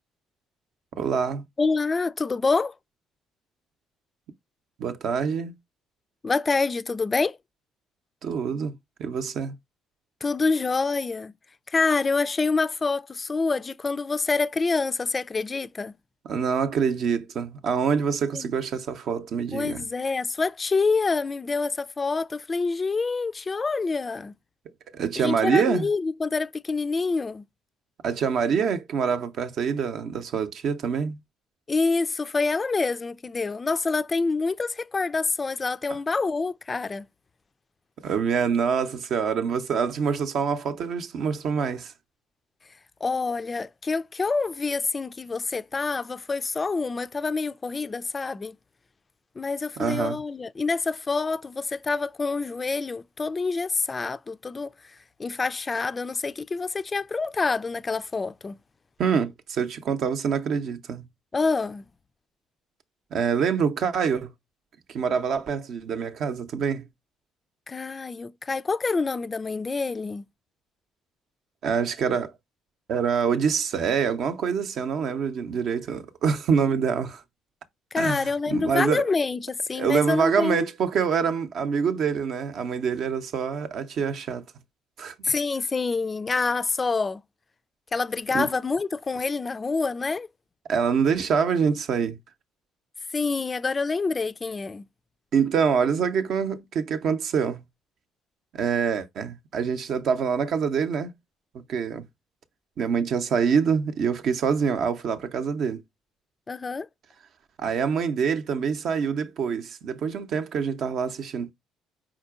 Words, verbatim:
Olá, Olá, tudo bom? boa tarde, Boa tarde, tudo bem? tudo. E você? Tudo jóia. Cara, eu achei uma foto sua de quando você era criança, você acredita? Eu não acredito. Aonde você conseguiu achar essa foto? Me diga. Pois é, a sua tia me deu essa foto. Eu falei, gente, olha, A a tia gente era Maria? amigo quando era pequenininho. A tia Maria que morava perto aí da, da sua tia também? Isso, foi ela mesmo que deu. Nossa, ela tem muitas recordações lá, ela tem um baú, cara. A minha Nossa Senhora, você, ela te mostrou só uma foto ou mostrou mais? Olha, que eu que eu vi assim que você tava foi só uma. Eu tava meio corrida, sabe? Mas eu falei, Aham. olha, e nessa foto você tava com o joelho todo engessado, todo enfaixado. Eu não sei o que que você tinha aprontado naquela foto. Hum, se eu te contar, você não acredita. Ah, É, lembra o Caio, que morava lá perto de- da minha casa também? Caio, Caio. Qual que era o nome da mãe dele? É, acho que era, era Odisseia, alguma coisa assim, eu não lembro di- direito o nome dela. Cara, eu lembro Mas é, vagamente, assim, eu mas lembro eu não tenho. vagamente porque eu era amigo dele, né? A mãe dele era só a tia chata. Sim, sim. Ah, só. Que ela brigava muito com ele na rua, né? Ela não deixava a gente sair. Sim, agora eu lembrei quem é. Então, olha só o que, acon- que, que aconteceu. É, a gente já tava lá na casa dele, né? Porque minha mãe tinha saído e eu fiquei sozinho. Aí eu fui lá pra casa dele. Aham. Aí a mãe dele também saiu depois. Depois de um tempo que a gente tava lá assistindo.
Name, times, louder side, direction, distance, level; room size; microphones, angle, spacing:
voice 1, 1.0-1.4 4.8-5.5 8.2-9.5 16.2-19.9 24.9-25.9 28.0-31.2 38.0-41.9 49.8-50.2 59.0-61.1 63.1-64.3 64.9-66.9 71.6-72.3 72.9-77.2 77.9-79.0 79.7-84.4 85.0-85.1 88.3-88.5 90.7-92.2 95.3-97.6 98.5-101.1 101.5-102.0 102.8-105.8 107.6-111.5, right 6 dB, 55° right, 0.7 m, -25 dB
voice 2, 1.6-2.7 6.2-7.4 10.2-11.3 11.7-15.9 18.3-18.5 19.5-24.3 25.2-27.4 31.7-37.1 43.0-48.6 49.4-54.7 55.2-58.6 61.3-61.8 67.7-70.2 77.9-80.7 85.2-87.2 87.9-90.3 93.1-94.8 106.5-106.9, left 4 dB, 30° left, 0.3 m, -26 dB
4.8 x 4.3 x 2.4 m
hypercardioid pair, 50°, 0 cm